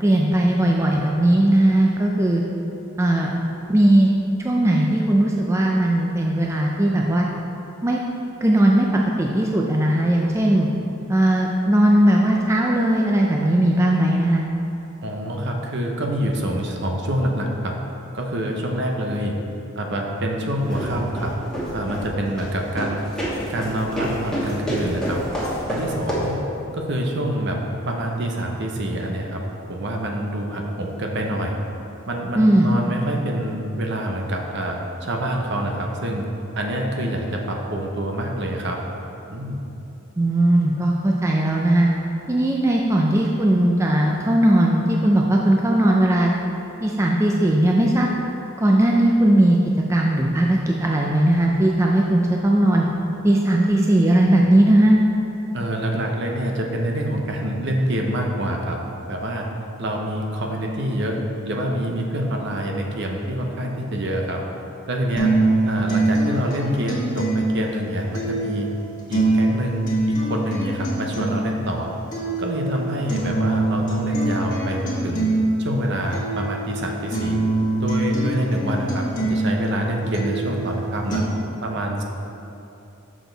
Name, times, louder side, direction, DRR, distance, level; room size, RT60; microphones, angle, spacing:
voice 1, 0.0-2.4 3.0-3.3 3.7-4.1 4.4-7.3 7.8-8.0 8.4-8.9 9.2-10.7 11.1-14.5 32.4-32.7 40.2-41.9 42.3-46.3 46.8-48.1 48.6-49.6 49.9-52.8 53.2-55.0, right 1 dB, 15° right, -1 dB, 0.4 m, -18 dB
voice 2, 15.0-17.7 18.1-19.3 19.8-21.3 21.7-23.0 23.5-25.2 25.7-26.4 26.7-29.4 29.7-31.5 32.1-36.3 36.5-38.8 39.3-39.6 55.5-58.8 59.1-59.5 59.8-64.4 64.9-65.4 65.7-68.7 69.1-71.9 72.4-75.3 75.6-77.4 77.8-81.3 81.6-82.0, right 1 dB, 55° right, 1 dB, 0.8 m, -26 dB
running up stairs, 20.6-26.4, equal, 5° left, 1.4 m, -28 dB
sound 1, 65.2-81.2, right 2 dB, 35° left, 1.5 m, -24 dB
6.8 x 6.1 x 3.9 m, 2.9 s
head